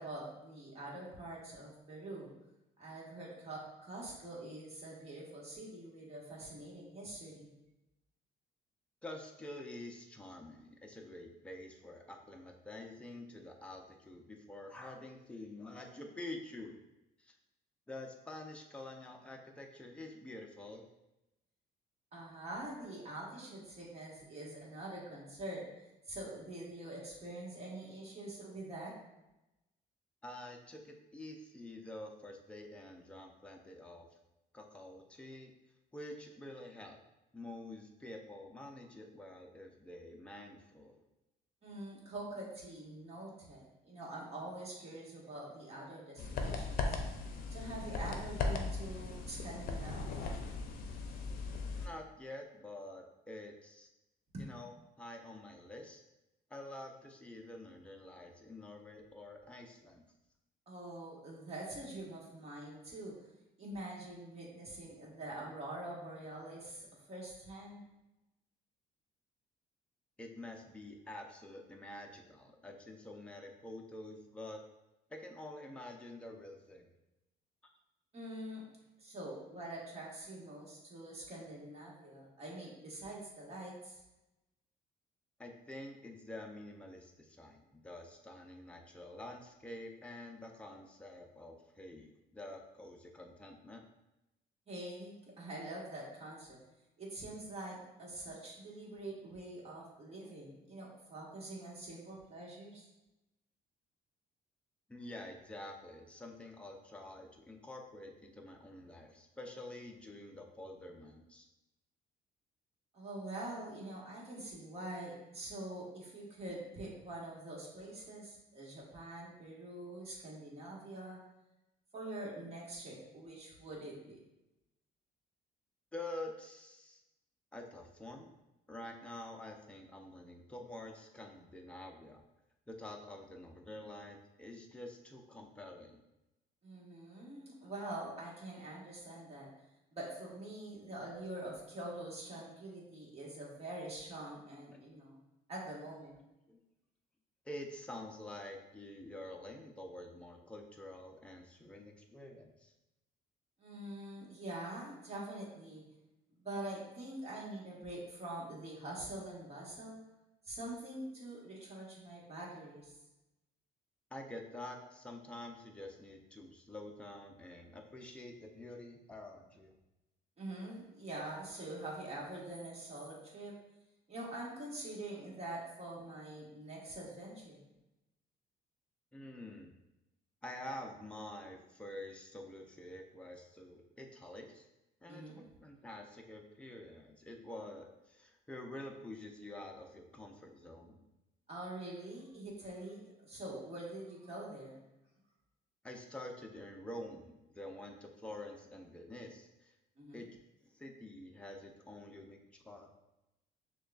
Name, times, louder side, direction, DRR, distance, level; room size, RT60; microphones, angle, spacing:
voice 1, 0.0-2.3 2.8-7.5 22.1-25.7 26.1-28.9 41.6-47.0 47.5-50.3 54.3-54.5 60.7-63.1 63.6-67.8 78.1-78.6 79.0-84.0 94.7-96.6 97.0-102.9 112.9-121.2 121.9-124.2 136.6-139.5 139.9-145.2 145.5-146.2 153.6-155.8 156.3-160.0 160.5-162.9 170.4-173.5 174.1-177.6 185.1-185.4 191.5-194.8 200.0-200.3, right 1 dB, 40° right, -4 dB, 1.4 m, -45 dB
voice 2, 9.0-16.8 17.2-17.3 17.9-20.8 30.2-34.1 34.5-35.5 35.9-37.0 37.3-41.0 51.7-53.9 54.4-54.7 55.0-56.0 56.5-60.0 70.2-74.6 75.1-76.9 77.6-77.7 85.4-93.8 104.9-111.5 125.9-127.0 127.5-128.3 128.7-132.2 132.7-136.0 146.5-146.6 147.4-152.7 164.1-169.7 179.1-179.7 180.4-184.7 185.0-191.0 195.8-199.7 200.1-200.2 200.6-202.4 202.6-202.9, left 1 dB, 5° left, 2 dB, 0.5 m, -48 dB
sound 1, 46.2-51.9, left 3 dB, 60° left, 0.6 m, -38 dB
6.3 x 2.3 x 2.4 m, 0.94 s
cardioid pair, 110°, 17 cm